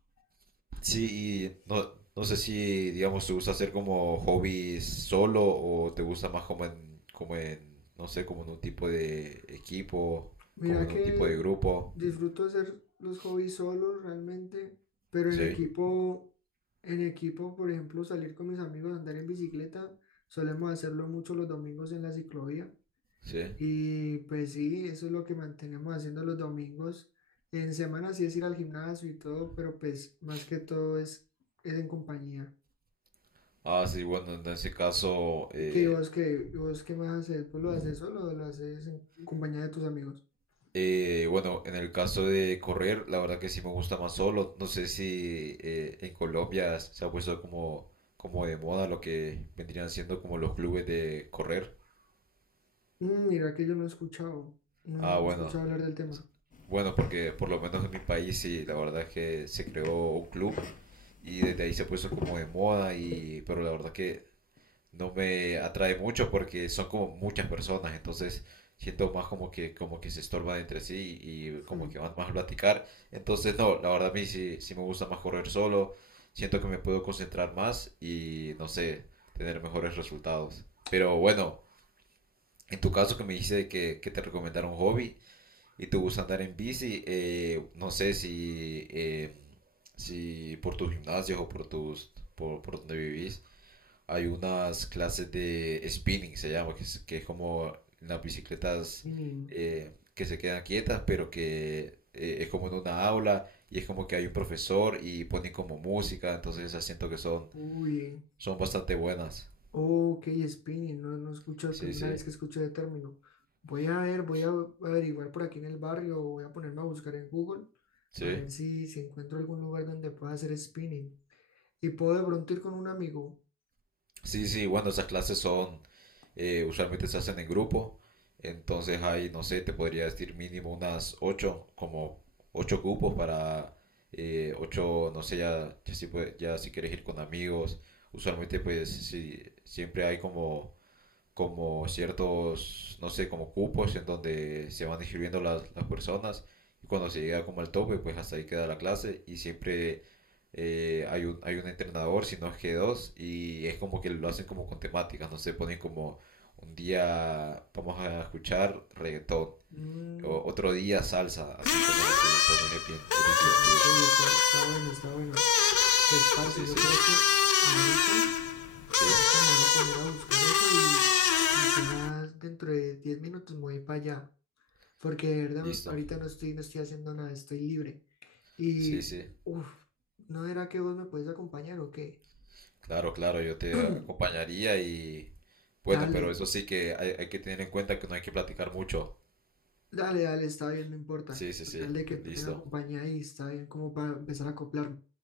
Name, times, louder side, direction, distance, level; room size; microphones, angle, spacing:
voice 1, 0.7-1.9 2.2-10.3 10.7-11.9 13.2-13.3 15.3-15.6 23.2-23.6 30.3-30.5 33.6-35.9 37.7-37.9 40.7-47.8 48.2-51.7 55.0-55.6 56.7-60.6 60.9-64.2 64.9-79.0 79.3-80.6 80.9-81.5 82.7-89.5 90.0-92.1 92.4-97.7 98.0-99.0 99.5-99.9 100.2-107.5 108.4-109.4 111.8-112.2 118.1-118.5 124.2-127.9 128.4-132.1 132.5-133.7 134.1-140.7 141.4-146.4 146.9-150.1 150.5-159.5 160.2-163.9 166.5-166.9 168.9-169.2 175.6-176.0 178.8-179.2 182.5-183.9 184.2-185.3 185.8-189.1 191.3-191.9 192.2-192.6, right 3 dB, 30° right, 0.6 m, -33 dB
voice 2, 10.6-11.4 12.0-14.8 15.1-16.3 16.8-19.9 20.3-22.7 23.6-27.0 27.5-31.2 31.6-32.5 35.6-40.2 53.0-54.5 54.8-56.3 71.7-72.0 99.0-99.6 107.5-108.2 109.7-113.1 113.6-117.6 118.2-121.1 121.8-123.4 159.8-160.4 163.4-165.5 166.1-167.2 167.6-168.4 169.1-171.1 171.5-174.2 175.0-179.1 179.5-179.8 180.3-182.2 183.7-184.1 185.9-186.3 189.9-191.4 191.7-194.9, left 5 dB, 65° left, 0.8 m, -34 dB
sound 1, 56.5-63.3, left 4 dB, 30° left, 0.5 m, -41 dB
sound 2, 161.6-172.1, left 9 dB, 80° left, 0.5 m, -25 dB
3.3 x 3.2 x 4.4 m
cardioid pair, 80°, 30 cm